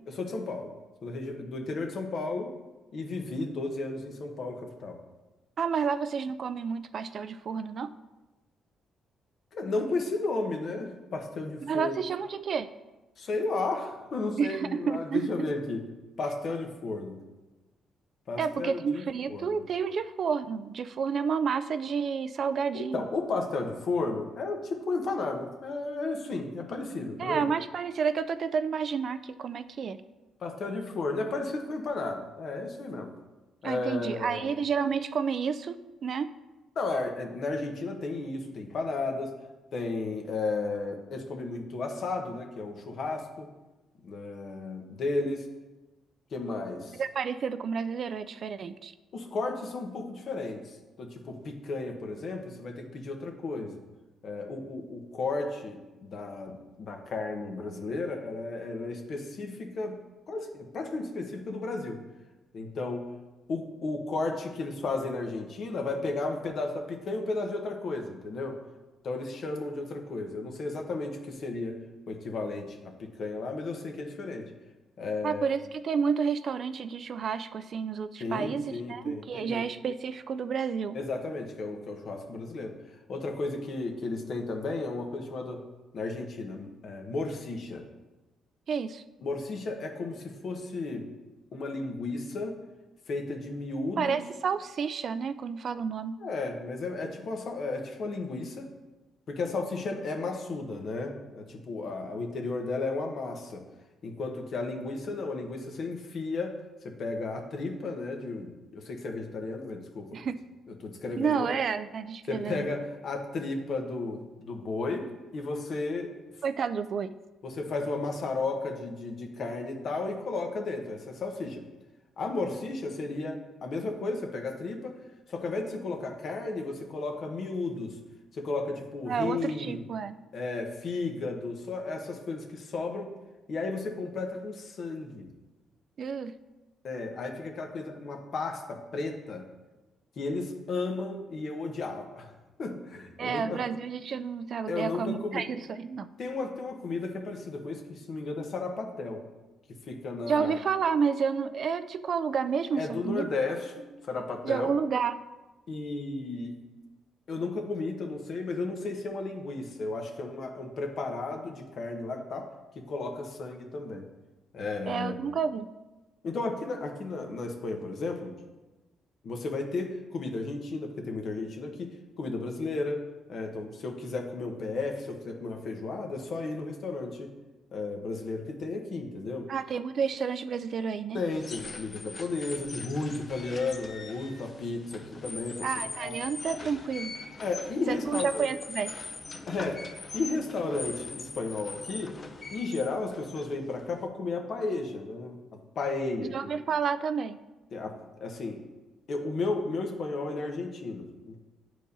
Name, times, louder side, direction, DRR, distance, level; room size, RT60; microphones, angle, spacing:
voice 1, 0.1-0.7 1.0-2.5 2.9-5.0 9.5-12.0 13.2-15.8 16.2-17.2 18.3-19.6 22.7-27.5 30.4-33.1 33.6-34.5 36.7-39.3 39.7-43.5 44.0-45.5 46.3-47.0 49.1-53.8 54.2-60.0 60.3-62.0 62.5-63.1 63.5-68.6 69.0-71.7 72.1-74.5 75.0-75.5 78.2-79.7 80.9-82.7 83.1-85.6 85.9-87.8 89.2-91.1 91.5-92.6 93.1-94.2 96.2-98.7 99.3-103.6 104.0-106.6 106.8-110.3 110.7-111.6 112.3-116.1 117.4-121.6 122.2-125.0 125.3-128.0 128.3-129.8 130.3-133.1 133.5-135.3 136.8-139.5 140.2-142.3 142.6-143.6 144.7-145.5 146.2-149.2 149.9-150.6 152.8-154.7 155.7-156.6 157.3-162.5 162.7-164.1 164.5-165.1 166.2-168.3 169.2-177.3 177.7-179.5 181.1-185.7 186.0-186.2 187.4-188.5 189.3-192.1 192.5-196.6 197.7-198.6 199.1-201.4, left 3 dB, 60° left, 4 dB, 1.0 m, -34 dB
voice 2, 5.6-7.9 11.6-12.7 14.4-15.5 18.4-23.0 27.2-30.0 33.6-36.4 47.0-48.9 75.2-81.0 88.7-89.0 94.0-96.2 110.1-110.4 111.2-112.7 116.4-117.1 129.1-130.2 136.0-136.3 143.2-146.1 150.3-153.3 154.4-155.2 164.9-165.7 179.5-181.2 185.6-187.2 187.9-188.9 196.3-197.4, right 6 dB, 55° right, 12 dB, 0.3 m, -30 dB
sound 1, 181.3-194.0, left 3 dB, 40° left, 0.6 m, -41 dB
10.0 x 4.6 x 2.7 m, 1.1 s
cardioid pair, 90°, 0 cm